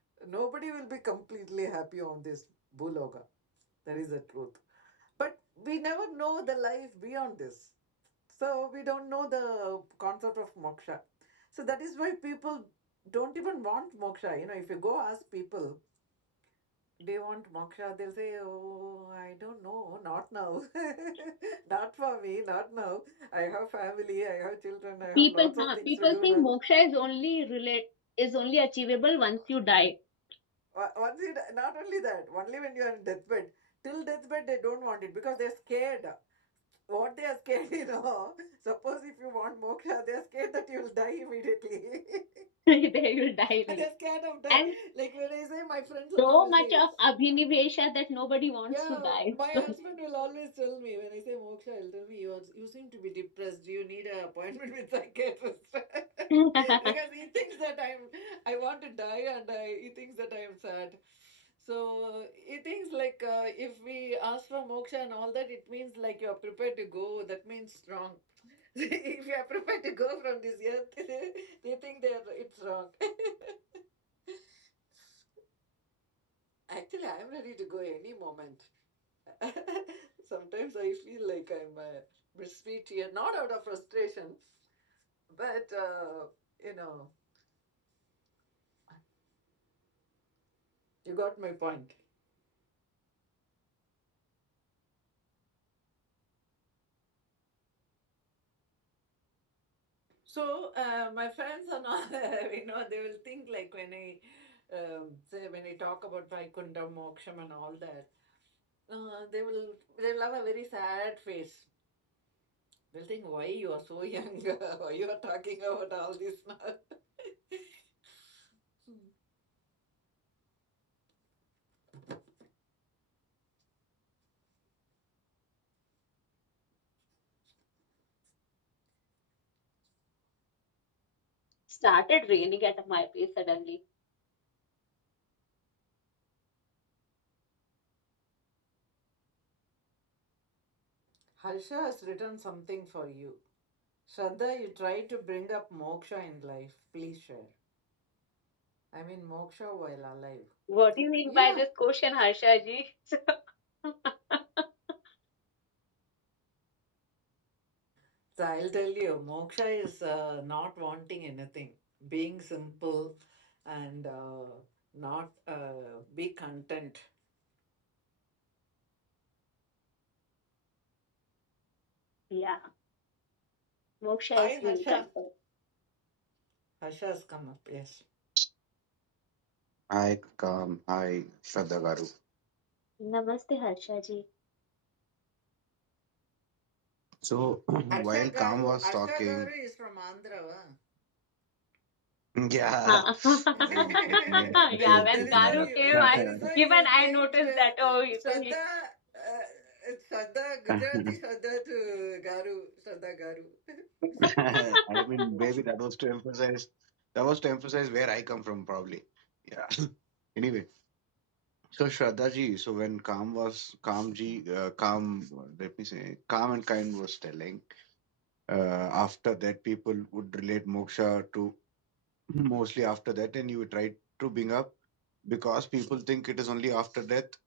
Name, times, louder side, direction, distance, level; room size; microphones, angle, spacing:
voice 1, 0.2-2.4 2.7-3.2 3.9-4.5 4.7-4.9 5.2-7.5 8.4-11.0 11.5-12.7 13.1-15.8 17.0-26.5 30.7-33.5 33.8-36.2 36.9-42.4 43.7-46.8 48.7-56.3 56.6-68.2 68.4-73.6 74.3-74.7 75.0-75.1 76.7-78.5 79.3-82.0 82.3-84.4 85.4-86.3 86.6-87.1 88.9-89.0 91.0-91.9 100.3-108.1 108.9-111.6 112.9-116.8 117.2-118.4 118.9-119.1 121.9-122.2 141.4-143.3 144.1-147.5 148.9-150.5 151.3-151.6 158.4-161.7 162.0-163.2 163.6-164.6 164.9-167.1 174.3-175.0 176.8-178.0 187.9-190.7 193.5-197.9 198.2-203.8 204.5-204.7, right 4 dB, 30° right, 1.1 m, -36 dB
voice 2, 25.2-27.8 28.2-29.9 42.7-43.8 44.5-44.7 46.2-48.7 49.0-49.4 56.3-56.9 131.8-133.8 150.7-152.8 153.3-153.4 153.8-153.9 154.3-154.4 172.3-172.6 174.0-175.0 183.0-184.2 192.9-196.2 196.6-198.5 204.5-205.3, left 5 dB, 35° left, 0.5 m, -25 dB
voice 3, 179.9-182.2 187.2-189.5 192.3-194.5 194.9-195.1 195.3-195.7 195.9-196.5 200.7-201.1 204.0-206.7 207.1-209.0 209.5-209.9 210.4-210.6 211.7-217.6 218.5-221.5 222.3-223.9 224.2-224.7 225.2-227.3, right 10 dB, 75° right, 0.6 m, -31 dB
3.1 x 2.7 x 3.2 m
cardioid pair, 140°, 37 cm